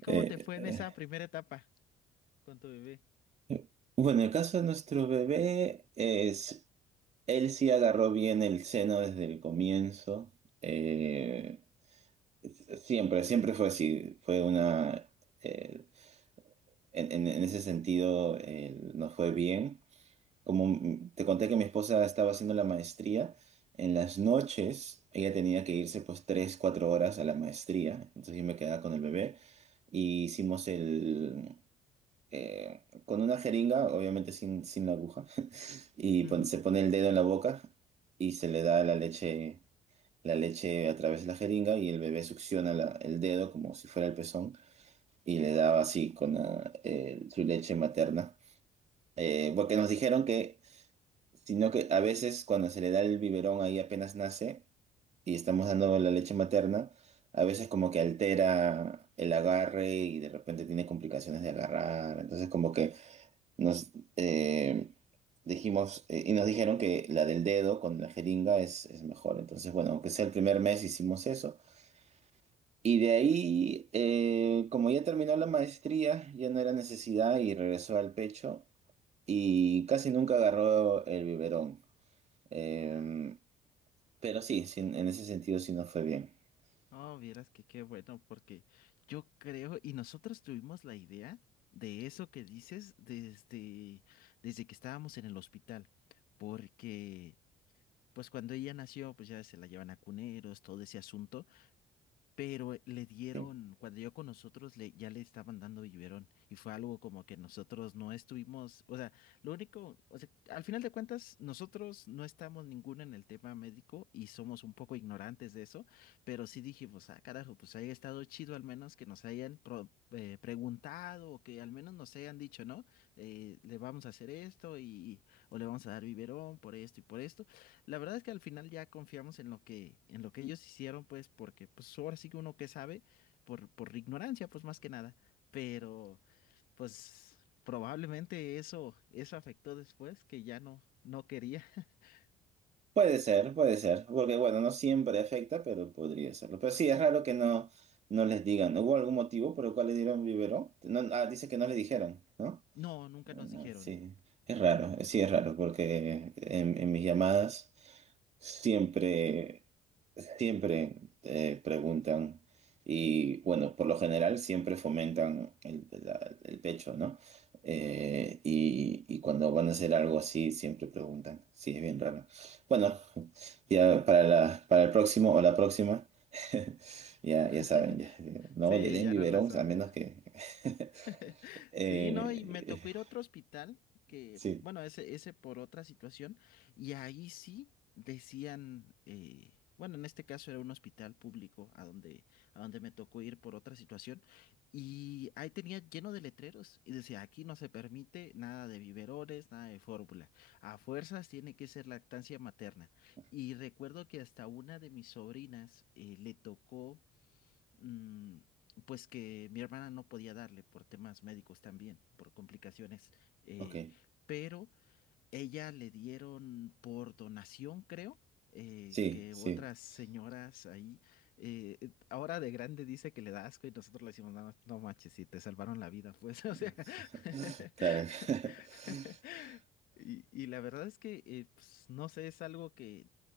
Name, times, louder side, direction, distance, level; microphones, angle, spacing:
voice 1, 0.0-1.7 2.5-3.0 36.2-36.5 82.9-83.1 86.9-91.4 91.7-95.9 96.4-97.3 98.2-101.7 102.4-135.1 135.5-137.4 137.7-142.3 152.7-153.9 177.5-177.8 178.4-179.8 180.9-183.8 184.1-187.7 188.0-189.5 189.8-207.0 207.8-208.4 208.9-214.7 215.3-218.2 218.5-229.6 230.0-233.1, left 16 dB, 65° left, 2.0 m, -45 dB
voice 2, 4.0-6.6 7.3-10.3 10.6-11.6 12.4-15.1 15.4-15.8 16.9-19.8 20.5-23.3 23.8-29.4 29.9-31.5 32.3-32.8 33.1-37.6 38.2-39.6 40.2-44.6 45.3-48.3 49.2-50.6 51.5-54.6 55.3-56.9 57.3-63.2 63.6-64.9 65.5-71.6 72.8-78.6 79.3-81.8 82.5-83.4 84.2-86.3 103.3-103.5 143.0-147.7 148.1-152.6 153.4-154.1 154.5-157.9 158.4-159.6 160.2-162.4 162.9-167.2 167.6-176.0 176.3-181.1 181.7-182.3 182.7-182.8 184.4-184.6 213.6-213.9 218.9-219.6 227.3-227.5 227.8-229.0, right 7 dB, 45° right, 2.3 m, -31 dB
hypercardioid pair, 55°, 16 cm